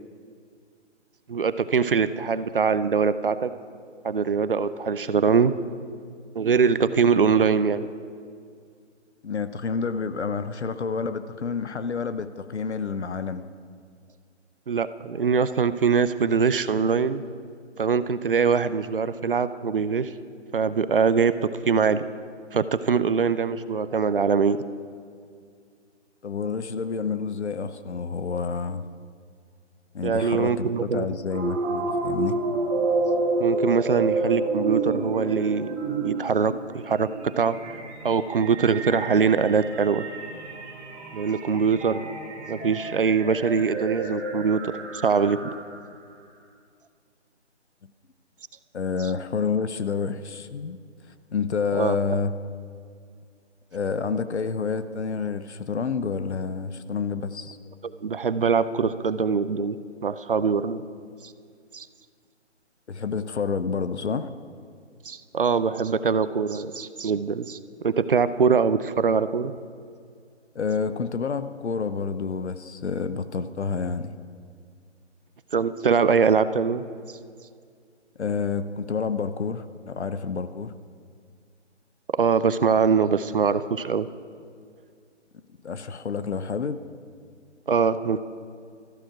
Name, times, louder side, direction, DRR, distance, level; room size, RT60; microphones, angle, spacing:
voice 1, 1.3-3.5 4.0-5.5 6.4-7.9 14.7-17.2 17.8-20.1 20.5-21.3 21.6-22.1 22.5-24.6 30.0-31.0 33.4-37.1 37.4-37.6 38.0-40.1 41.1-42.1 42.5-44.7 45.0-45.5 51.7-52.0 57.8-59.8 60.0-60.8 61.7-61.9 65.0-67.6 67.8-69.5 75.5-76.8 82.2-84.1 87.7-88.2, right 5 dB, 50° right, 14 dB, 0.6 m, -23 dB
voice 2, 9.2-13.4 26.2-28.9 29.9-32.4 48.7-50.8 51.3-52.3 53.7-57.6 62.9-64.3 70.5-74.1 78.2-80.7 85.6-86.8, left 5 dB, 65° left, 12 dB, 0.8 m, -29 dB
sound 1, 31.3-45.9, right 3 dB, 20° right, 1.8 m, -30 dB
14.0 x 11.0 x 6.0 m, 2.2 s
figure-of-eight pair, 160°, 36 cm